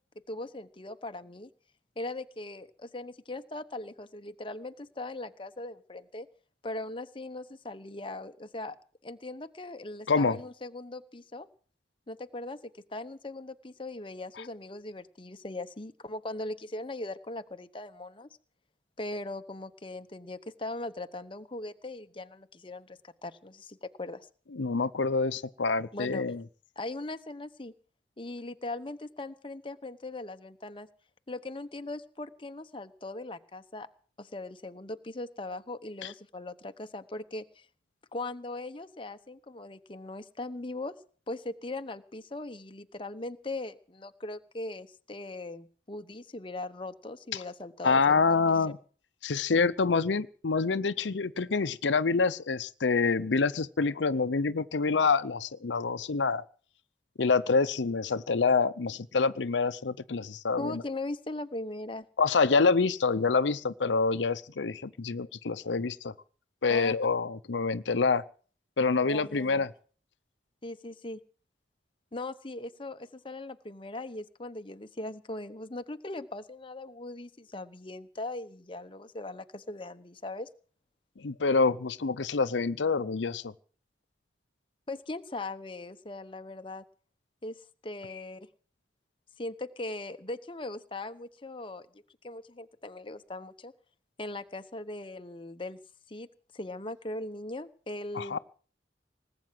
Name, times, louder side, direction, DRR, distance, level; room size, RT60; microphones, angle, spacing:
voice 1, 0.3-1.5 2.0-6.3 6.6-8.7 9.0-11.5 12.1-12.6 12.9-18.3 19.0-24.3 25.9-26.2 26.8-27.7 28.2-30.9 31.3-33.9 34.2-37.7 38.1-40.9 41.3-48.6 60.6-62.1 66.7-66.9 69.1-69.6 70.6-71.2 72.1-80.5 84.9-86.8 87.4-88.5 89.4-91.9 92.2-93.7 94.2-95.8 96.1-96.3 96.5-98.4, left 2 dB, 30° left, 10 dB, 1.0 m, -39 dB
voice 2, 10.1-10.4 24.5-26.4 47.3-47.4 47.8-48.8 49.2-56.4 57.2-60.8 62.2-66.1 66.6-68.2 68.8-69.7 81.2-83.5 98.1-98.4, left 4 dB, 90° left, 15 dB, 0.7 m, -26 dB
19.5 x 8.6 x 7.7 m, 0.42 s
head